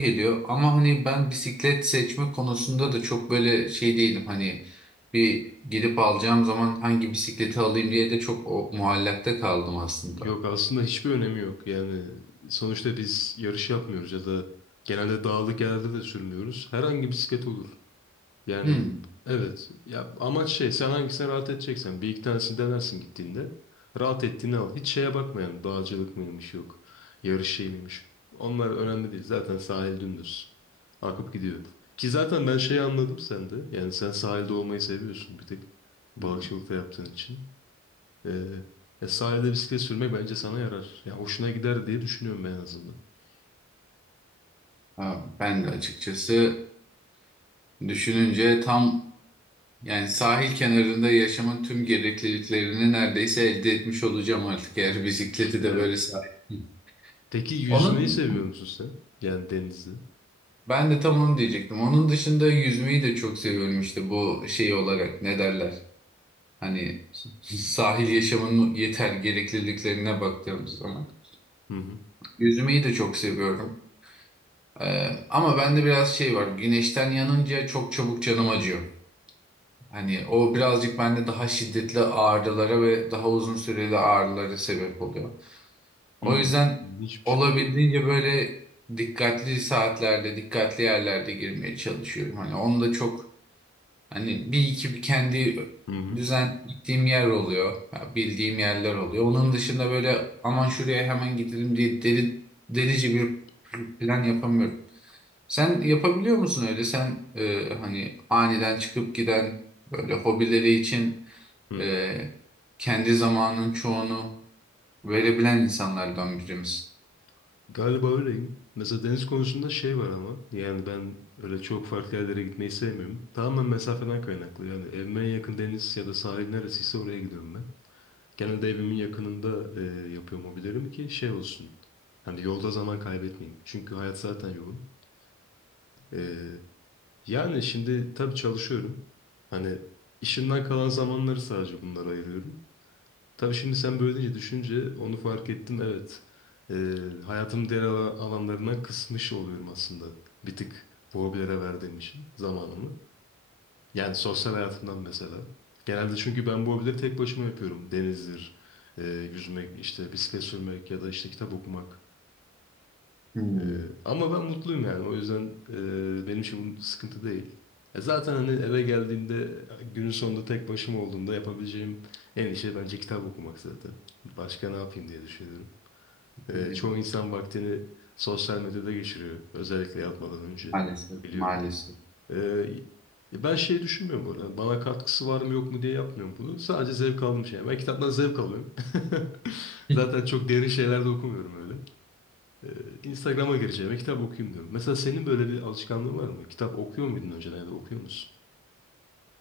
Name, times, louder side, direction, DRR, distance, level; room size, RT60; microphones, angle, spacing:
voice 1, 0.0-4.8 5.1-10.3 18.6-19.0 36.2-36.4 45.0-46.6 47.8-49.0 49.8-56.2 56.5-56.6 57.7-58.0 60.7-65.8 66.6-71.0 72.4-73.7 74.1-74.2 74.8-78.9 79.9-85.6 86.2-86.7 87.3-88.5 88.9-93.1 94.1-95.7 96.1-102.3 102.7-103.3 103.7-104.7 105.5-109.6 109.9-111.4 111.8-112.3 112.8-114.3 115.0-116.8 163.3-163.8 176.5-177.0 180.6-181.8 189.9-190.0, right 1 dB, 5° right, 1 dB, 0.3 m, -25 dB
voice 2, 10.2-14.5 14.9-17.7 18.5-18.8 19.3-23.5 23.9-28.0 28.3-30.4 31.0-31.6 32.0-35.6 36.2-37.5 38.2-38.6 39.0-42.9 55.4-55.9 57.3-60.0 71.7-72.0 86.2-86.5 86.8-87.3 95.9-96.2 111.7-111.9 117.7-127.7 128.4-131.7 132.3-134.9 136.1-136.6 137.3-139.0 139.5-139.8 140.2-142.6 143.4-146.2 146.7-150.1 150.4-150.8 151.1-153.0 153.9-155.5 155.9-158.5 159.0-161.8 163.5-167.5 167.9-173.9 174.2-175.7 176.5-177.9 178.2-180.8 181.2-181.6 182.3-182.8 183.3-191.8 192.6-198.3, left 5 dB, 70° left, 9 dB, 0.3 m, -30 dB
3.9 x 2.4 x 2.8 m, 0.64 s
head